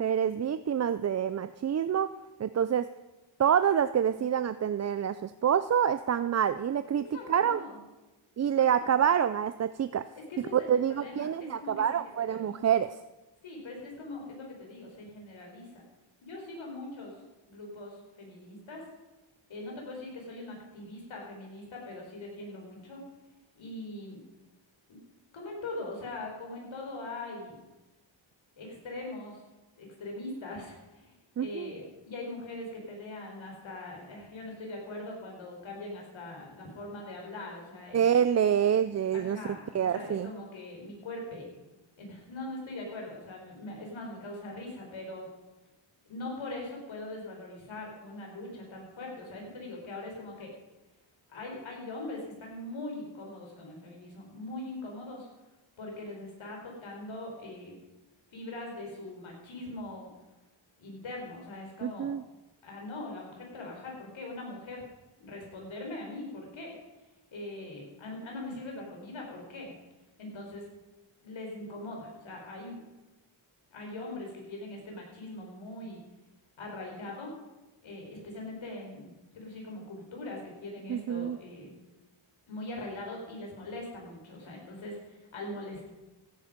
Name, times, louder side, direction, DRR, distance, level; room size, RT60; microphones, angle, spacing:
voice 1, 0.0-2.1 2.4-2.9 3.4-7.6 8.4-10.0 10.5-12.9 31.4-31.7 37.9-39.4 39.7-40.3 61.8-62.2 80.9-81.4, right 8 dB, 35° right, 12 dB, 0.4 m, -27 dB
voice 2, 6.9-7.8 8.5-9.0 10.2-11.8 12.1-12.6 13.4-15.8 16.2-17.1 17.5-18.8 19.5-23.0 23.6-24.2 24.9-25.0 25.3-27.6 28.6-29.4 29.8-38.1 39.1-41.5 42.0-45.3 46.0-50.5 51.3-55.3 55.8-57.8 58.3-60.1 60.8-62.1 62.6-64.8 65.2-66.7 67.3-69.7 70.2-70.7 71.2-72.8 73.7-76.0 76.6-77.3 77.8-81.7 82.5-85.8, left 2 dB, 70° left, 0 dB, 4.9 m, -41 dB
16.0 x 9.8 x 5.2 m, 1.1 s
cardioid pair, 90°, 48 cm